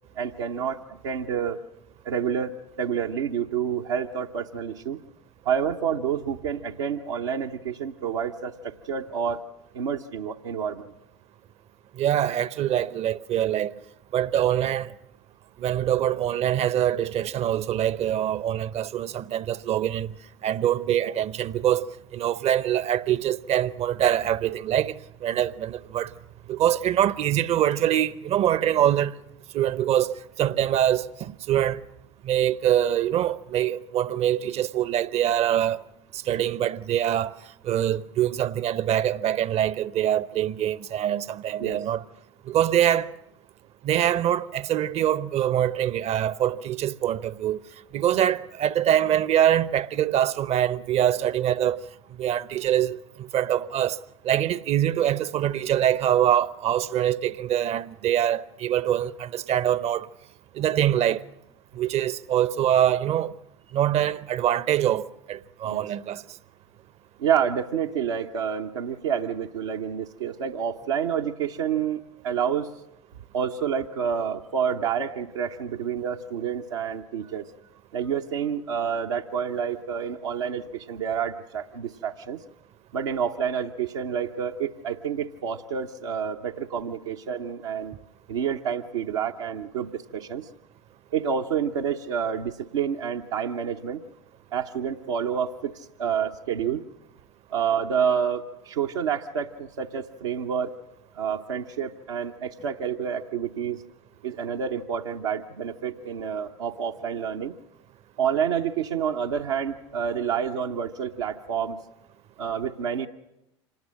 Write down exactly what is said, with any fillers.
and cannot attend uh, regular regularly due to health or personal issue. However, for those who can attend, online education provides a structured or immersed env- environment. Yeah, actually, like like we are like, but the online, when we talk about online, has a distraction also. Like uh, online classrooms sometimes just log in and don't pay attention because in offline, l- uh, teachers can monitor everything. Like when the, when the but because it's not easy to virtually you know monitoring all the student because sometimes as student make uh, you know make want to make teachers feel like they are uh, studying but they are uh, doing something at the back back end like uh, they are playing games and sometimes they are Yes. not because they have they have not accessibility of uh, monitoring uh, for teachers point of view because at, at the time when we are in practical classroom and we are studying at the and teacher is in front of us like it is easy to access for the teacher like how uh, how student is taking the and they are able to un- understand or not the thing like which is also a you know not an advantage of at, uh, Yes. online classes. Yeah, definitely. Like, um, completely agree with you. Like in this case, like offline education allows also like uh, for direct interaction between the students and teachers. Like you are saying uh, that point, like uh, in online education there are distract- distractions, but in offline education, like uh, it, I think it fosters uh, better communication and real-time feedback and group discussions. It also encourages uh, discipline and time management as students follow a fixed uh, schedule. Uh, the social aspect, such as framework, uh, friendship, and extracurricular activities, is another important bad benefit in uh, of offline learning. Online education, on other hand, uh, relies on virtual platforms uh, with many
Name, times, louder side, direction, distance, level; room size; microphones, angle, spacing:
voice 1, 0.2-1.6 2.0-5.0 5.4-9.4 9.7-10.9 41.6-41.8 48.1-48.2 65.6-65.9 67.2-72.7 73.3-77.4 77.9-82.4 82.9-87.9 88.3-90.5 91.1-94.0 94.5-96.8 97.5-100.7 101.1-103.8 104.2-107.5 108.2-111.8 112.4-113.1, right 7 dB, 75° right, 0.8 m, -28 dB
voice 2, 11.9-13.8 14.1-14.9 15.6-20.1 20.4-21.9 22.1-26.1 26.5-29.2 29.5-31.8 32.2-35.8 36.1-37.4 37.6-42.0 42.5-43.1 43.8-47.6 47.9-51.8 52.2-54.0 54.2-60.1 60.5-61.2 61.7-63.3 63.7-66.2, right 11 dB, 45° right, 0.7 m, -24 dB
26.0 x 19.0 x 6.4 m
figure-of-eight pair, 70°, 15 cm